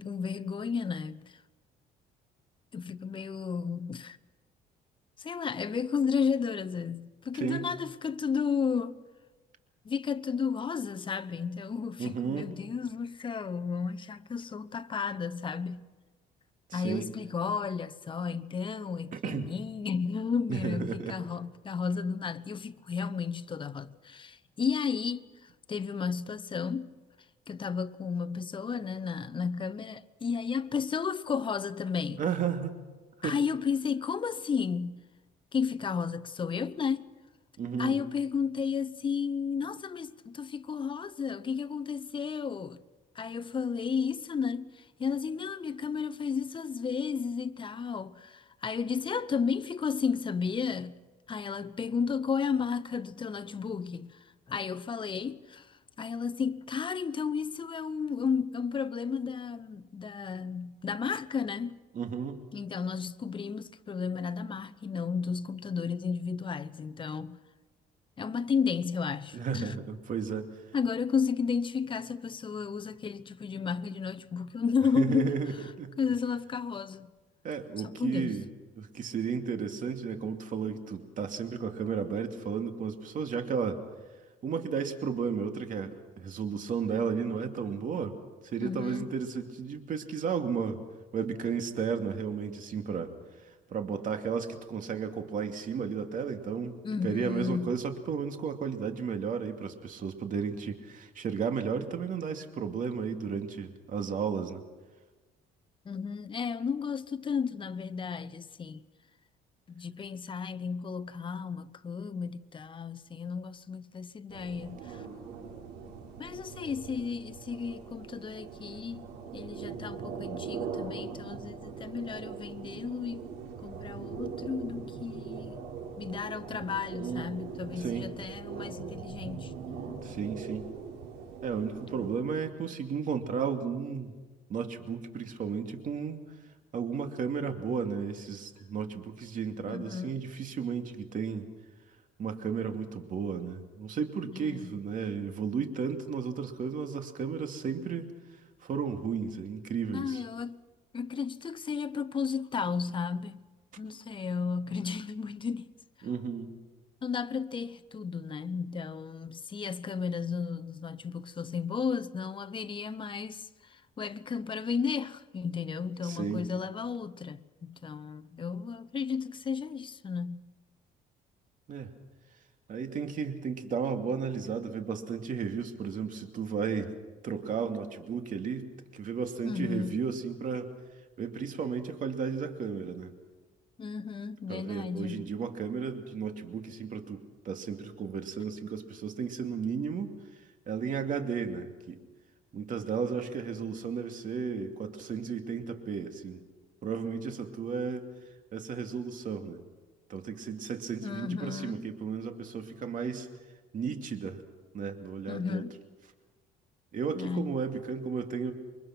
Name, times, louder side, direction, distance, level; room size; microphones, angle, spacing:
voice 1, 0.0-1.4 2.7-4.2 5.2-9.0 9.8-15.9 16.7-26.9 27.5-32.2 33.2-35.0 35.5-37.1 37.8-42.8 43.1-51.0 51.3-61.8 62.5-67.4 68.2-69.7 70.7-75.4 75.6-75.7 76.0-77.1 77.8-78.4 88.6-89.1 96.8-97.7 105.8-108.8 109.7-115.1 116.2-123.3 123.6-125.6 126.0-129.5 131.9-132.1 139.7-140.2 144.2-144.7 149.9-150.6 150.9-153.4 153.8-155.7 157.0-170.5 179.4-180.0 183.8-185.3 201.0-201.8 205.3-205.8 207.2-207.6, left 6 dB, 30° left, 0.9 m, -33 dB
voice 2, 7.3-7.7 12.0-12.5 16.7-17.1 19.1-19.5 20.5-21.2 32.2-32.8 33.2-33.4 37.6-38.0 61.9-62.4 69.3-70.5 75.0-75.9 77.4-78.5 78.8-83.8 84.4-88.1 88.4-90.8 91.1-93.1 93.4-96.8 97.0-104.6 127.0-127.5 127.8-128.1 130.0-130.7 131.4-134.1 134.5-136.2 136.7-141.5 142.2-148.1 148.6-150.2 156.0-156.5 166.0-166.5 171.7-171.9 172.7-176.9 177.2-180.7 181.2-183.1 184.5-190.1 190.7-192.0 192.5-196.4 196.8-198.1 198.5-199.6 200.1-203.3 203.7-204.4 204.7-205.7 206.9-208.5, right 6 dB, 50° right, 2.5 m, -34 dB
sound 1, 114.3-132.2, right 6 dB, 90° right, 5.4 m, -41 dB
28.5 x 23.5 x 6.1 m
cardioid pair, 110°, 17 cm